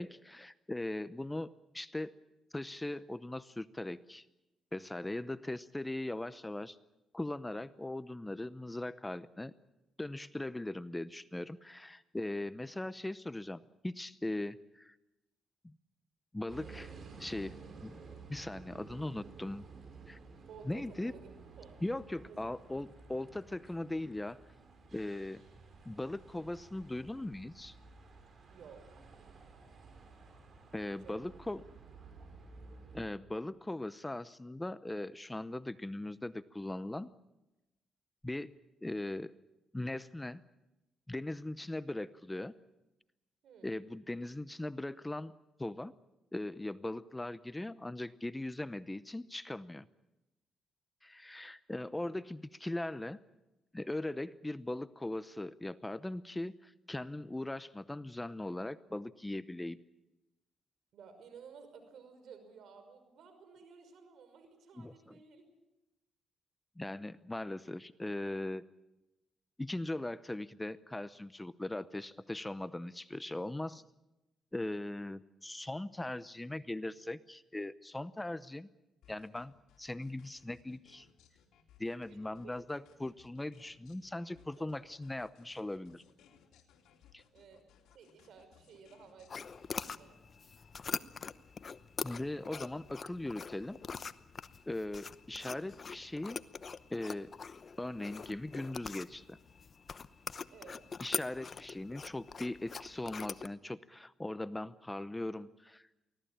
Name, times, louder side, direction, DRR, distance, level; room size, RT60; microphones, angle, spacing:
voice 1, 0.0-2.2 2.5-4.3 4.7-6.8 7.1-9.5 10.0-15.0 15.6-15.8 16.3-16.9 17.2-17.5 17.8-17.9 18.3-19.6 20.1-20.2 20.6-21.1 21.8-24.4 24.9-25.4 25.8-27.8 30.7-31.6 32.9-37.1 38.2-38.5 38.8-39.3 39.7-40.4 41.1-42.5 43.6-45.9 46.3-49.9 51.0-53.2 53.7-59.8 64.7-65.2 66.8-68.6 69.6-73.8 74.5-78.7 79.1-81.1 81.8-86.0 87.1-87.2 92.0-93.8 94.7-96.4 96.9-97.3 97.8-99.4 101.0-106.0, left 1 dB, 10° left, 15 dB, 0.7 m, -39 dB
sound 1, 16.5-33.1, right 4 dB, 50° right, 6.0 m, -53 dB
voice 2, 20.5-21.8 22.2-22.4 28.5-29.0 30.8-31.3 43.4-43.7 60.9-65.5 82.1-82.5 84.6-84.7 87.3-87.6 87.9-90.2 100.5-100.9, right 6 dB, 70° right, 9 dB, 5.8 m, -55 dB
sound 2, 79.0-89.7, left 8 dB, 75° left, 3.4 m, -65 dB
sound 3, 89.3-103.5, left 5 dB, 40° left, 0.9 m, -43 dB
24.0 x 17.5 x 8.8 m, 0.98 s
cardioid pair, 85°, 0 cm